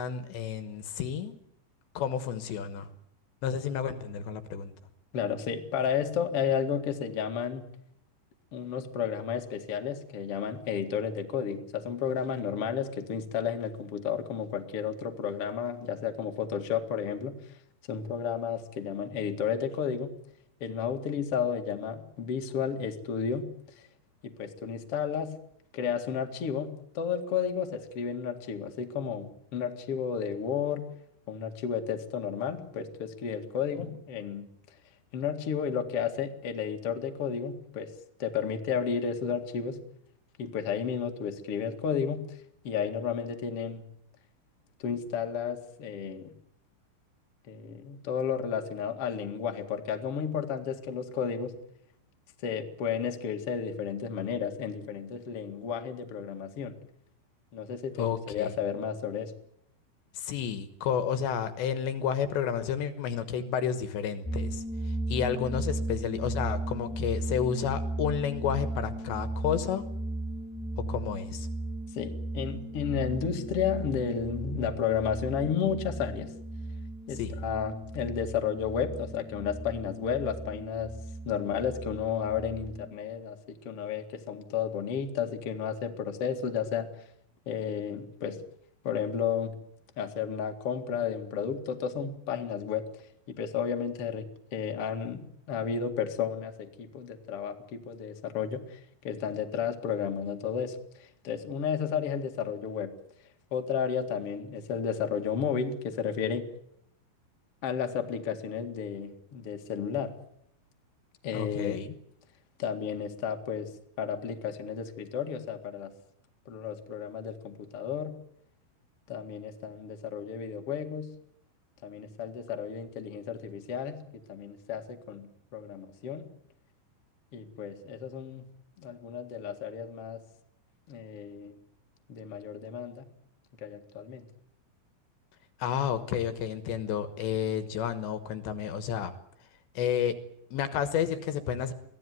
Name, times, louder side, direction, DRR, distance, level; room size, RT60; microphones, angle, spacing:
voice 1, 0.0-1.4 2.0-2.9 3.4-4.7 33.8-33.9 58.0-58.6 60.2-69.9 70.9-71.5 77.2-77.3 111.3-111.9 135.6-139.1 139.8-140.2 140.5-141.7, left 8 dB, 75° left, 11 dB, 3.4 m, -31 dB
voice 2, 5.1-7.6 8.5-17.3 17.9-20.1 20.6-23.4 23.8-23.9 24.2-25.3 25.7-26.7 26.9-30.8 31.3-34.5 35.1-37.9 38.2-39.8 40.4-42.4 42.6-43.8 44.8-46.3 47.5-51.5 52.4-56.7 57.5-59.3 71.9-76.3 77.1-80.9 81.2-86.9 87.5-88.4 88.8-89.5 90.0-92.8 93.3-94.2 94.5-98.8 99.0-102.9 103.5-106.4 107.6-110.1 111.2-111.8 112.6-113.7 114.0-115.9 116.5-118.1 119.1-121.1 121.8-124.0 124.3-126.2 127.3-128.4 128.8-130.2 130.9-131.5 132.1-133.0 133.6-134.2, left 7 dB, 45° left, 4 dB, 2.2 m, -32 dB
Singing Bowl (Deep Sound), 64.2-82.9, right 2 dB, ahead, 4.2 m, -36 dB
23.0 x 16.5 x 9.5 m, 0.74 s
omnidirectional pair, 5.4 m